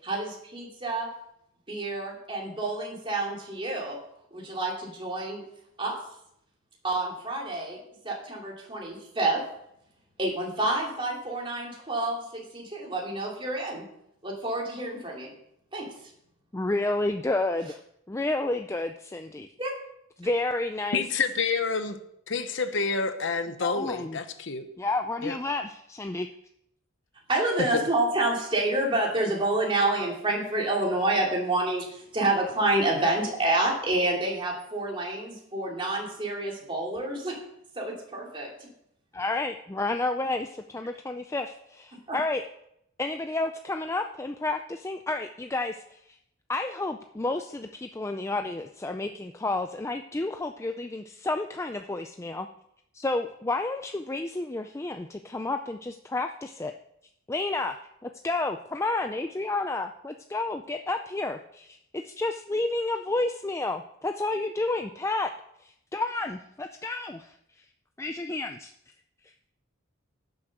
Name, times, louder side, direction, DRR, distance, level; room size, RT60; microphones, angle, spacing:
voice 1, 0.0-1.1 1.7-4.0 4.3-5.4 5.8-6.0 6.8-9.4 10.2-13.8 14.2-15.3 15.7-15.9 19.6-19.7 27.3-37.4 37.8-38.5 42.1-42.2, right 2 dB, 25° right, -2 dB, 2.8 m, -28 dB
voice 2, 16.5-17.8 18.1-19.5 20.2-21.1 23.6-24.2 24.8-26.3 39.1-42.4 43.0-46.0 46.5-52.5 52.9-56.7 57.3-57.8 58.0-65.3 65.9-67.3 68.0-68.7, left 2 dB, 15° left, 6 dB, 0.4 m, -30 dB
voice 3, 20.9-22.0 22.3-24.7 25.2-25.4 27.7-27.8, left 4 dB, 60° left, 9 dB, 1.0 m, -28 dB
11.5 x 7.0 x 6.6 m, 0.75 s
head